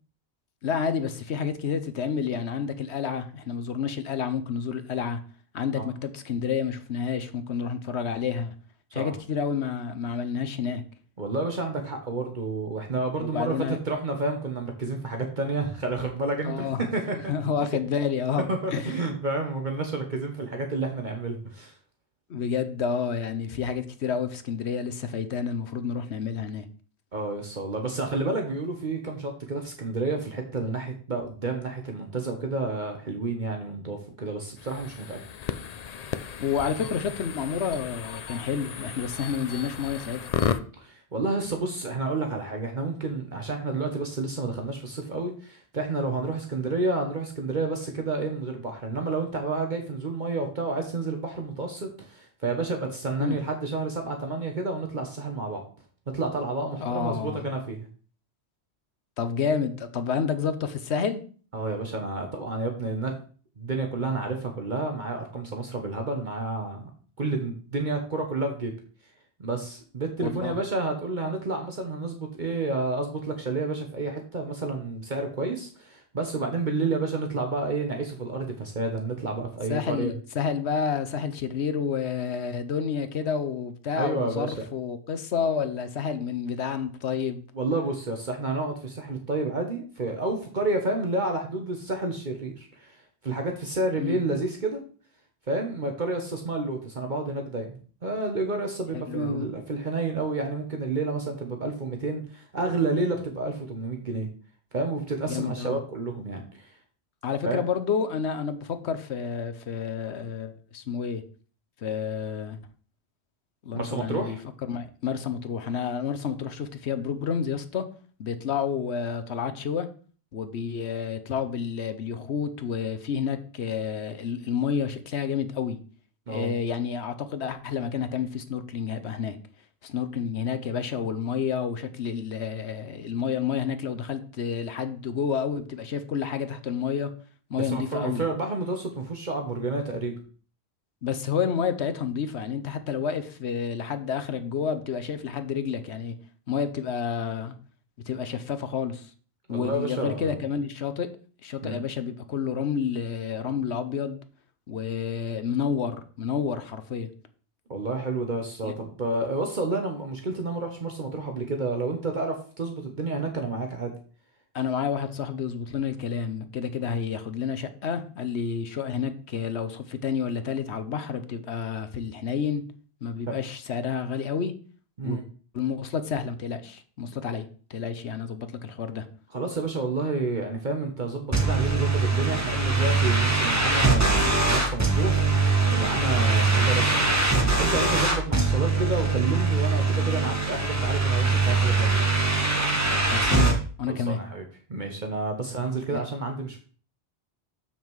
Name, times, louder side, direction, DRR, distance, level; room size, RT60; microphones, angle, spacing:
voice 1, 0.6-5.2 5.5-8.5 8.9-10.8 13.2-13.8 16.4-16.8 17.1-18.9 22.3-26.7 36.4-40.2 53.2-53.4 56.8-57.4 59.2-61.2 70.2-70.5 79.7-87.4 94.0-94.2 98.9-99.4 105.3-105.8 107.2-111.2 111.8-112.6 113.6-114.4 114.7-117.8 118.2-119.9 120.3-125.8 126.3-129.4 129.8-137.1 137.5-138.2 141.0-146.1 146.5-147.5 148.1-149.1 149.5-151.1 151.4-154.2 154.7-157.1 158.6-158.7 164.5-172.6 173.0-174.5 175.0-175.2 175.5-179.0 188.3-188.5 193.0-194.2 195.9-196.0, left 7 dB, 75° left, 10 dB, 1.1 m, -29 dB
voice 2, 11.2-17.1 18.5-21.7 27.1-35.2 40.8-55.6 56.1-57.9 61.5-63.2 63.6-66.8 67.2-68.7 69.4-80.1 84.0-84.7 87.5-94.8 95.5-104.3 104.7-106.8 107.4-107.6 113.7-114.4 126.3-126.5 137.6-140.1 149.5-150.4 151.6-151.8 157.7-163.9 173.3-173.4 175.0-175.2 179.3-191.9 193.9-196.6, right 3 dB, 45° right, 3 dB, 1.2 m, -30 dB
sound 1, 34.6-40.6, left 8 dB, 50° left, 0.5 m, -34 dB
sound 2, 181.3-193.6, right 3 dB, 15° right, 1.3 m, -22 dB
7.3 x 5.8 x 4.6 m, 0.41 s
omnidirectional pair, 1.1 m